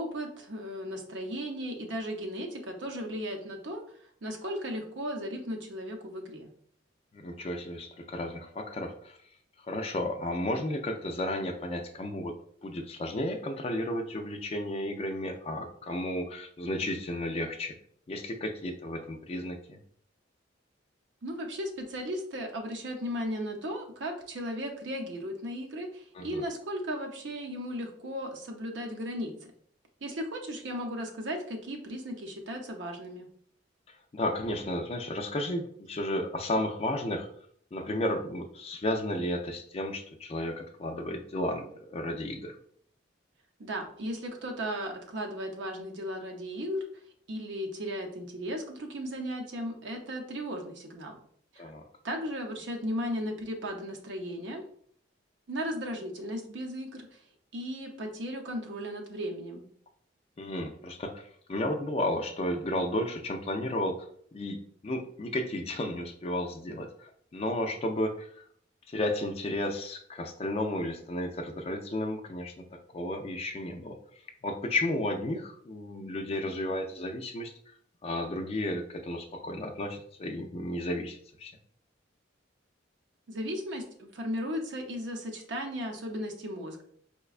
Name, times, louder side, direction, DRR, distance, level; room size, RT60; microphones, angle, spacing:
voice 1, 0.0-3.8 4.2-6.5 21.2-29.3 30.0-33.3 43.6-46.8 47.3-51.2 51.5-51.7 52.0-54.6 55.5-57.1 57.5-59.6 83.3-86.8, equal, 70° right, 3 dB, 0.6 m, -36 dB
voice 2, 7.1-9.2 9.6-12.4 12.6-17.8 18.1-19.8 26.1-26.4 34.1-37.3 37.7-42.6 51.6-51.9 60.4-68.4 68.9-74.0 74.4-77.5 78.0-81.6, left 1 dB, 35° left, 6 dB, 0.3 m, -33 dB
4.9 x 2.2 x 2.4 m, 0.62 s
head